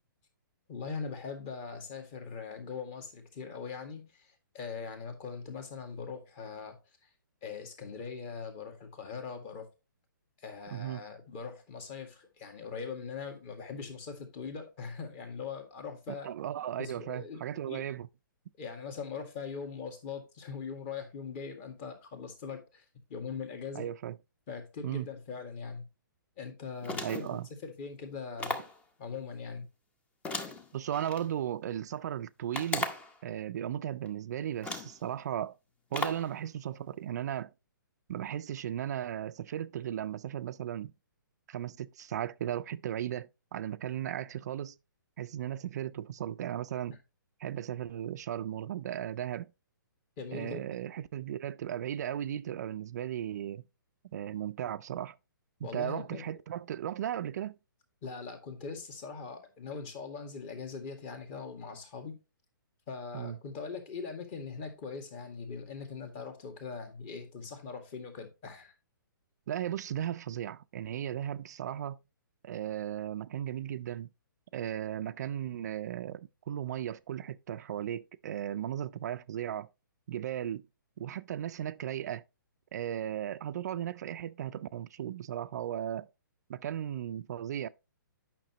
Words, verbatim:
والله أنا بحب أسافر جوه مصر كتير أوي يعني. آه، يعني كنت مثلا بروح آه، آه، اسكندرية، بروح القاهرة، بروح مهم. آه، بروح مصايف يعني قريبة مننا. ما بحبش المصايف الطويلة يعني اللي هو أروح فيها اه ايوه أسبوع. فاهم حاجات قريبه. يعني مثلا بروح فيها يوم مواصلات ويوم رايح يوم جاي، يبقى أنت خلصت لك يومين من الأجازة. ايوه فاهم. فكتير جدا امم فعلا يعني. أنت ايوه. بتسافر فين كده عموما يعني؟ بصوا انا برضو السفر الطويل آه، بيبقى متعب بالنسبه لي، بس الصراحه هو ده اللي انا بحسه سفر. يعني انا ما بحسش ان انا سافرت غير لما اسافر مثلا خمس ست ساعات كده، اروح حته بعيده عن المكان اللي انا قاعد فيه خالص، احس ان انا سافرت وفصلت. يعني أنا مثلا بحب اسافر شرم والغردقه دهب. جميل جدا. آه، الحتت دي اللي بتبقى بعيده قوي دي بتبقى بالنسبه لي آه، ممتعه بصراحه. انت والله رحت في أنت، حته رحت رحت دهب قبل كده؟ لا لا كنت لسه الصراحة ناوي إن شاء الله أنزل الأجازة ديت يعني كده مع أصحابي. مم. فكنت أقول لك إيه الأماكن اللي هناك كويسة يعني، بما إنك إن أنت رحت وكده، يعني إيه تنصحنا أروح فين وكده؟ لا هي بص دهب فظيعه، يعني هي دهب الصراحه آه، مكان جميل جدا. آه، مكان آه، كله ميه في كل حته حواليك، آه، مناظر طبيعيه فظيعه، جبال، وحتى الناس هناك رايقه. آه، هتقعد هناك في اي حته هتبقى مبسوط بصراحه. هو مكان فظيع.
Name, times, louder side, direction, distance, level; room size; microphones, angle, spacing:
voice 1, 0.7-4.3 4.5-6.8 7.4-9.7 10.4-16.3 16.8-17.4 17.7-17.9 18.6-22.8 23.1-23.9 24.5-25.9 26.4-28.6 29.0-29.7 50.2-50.8 55.6-56.3 58.0-62.2 62.9-68.7, left 5 dB, 30° left, 1.9 m, -41 dB
voice 2, 10.7-11.0 16.1-18.1 23.7-24.2 24.8-25.1 27.0-27.5 30.7-32.9 33.2-35.6 35.9-37.5 38.1-40.9 41.5-44.8 45.2-47.0 47.4-49.5 50.3-53.6 54.1-55.2 55.7-57.5 63.1-63.4 69.5-72.0 72.4-74.1 74.5-79.7 80.1-80.6 81.0-82.2 82.7-86.1 86.5-87.7, right 10 dB, 50° right, 0.4 m, -36 dB
sound 1, 26.8-27.4 28.4-28.8 30.2-31.2 32.5-33.2 34.1-34.2 34.6-35.0 35.9-36.3, left 2 dB, 10° left, 0.7 m, -36 dB
8.9 x 5.9 x 3.0 m
hypercardioid pair, 145°, 11 cm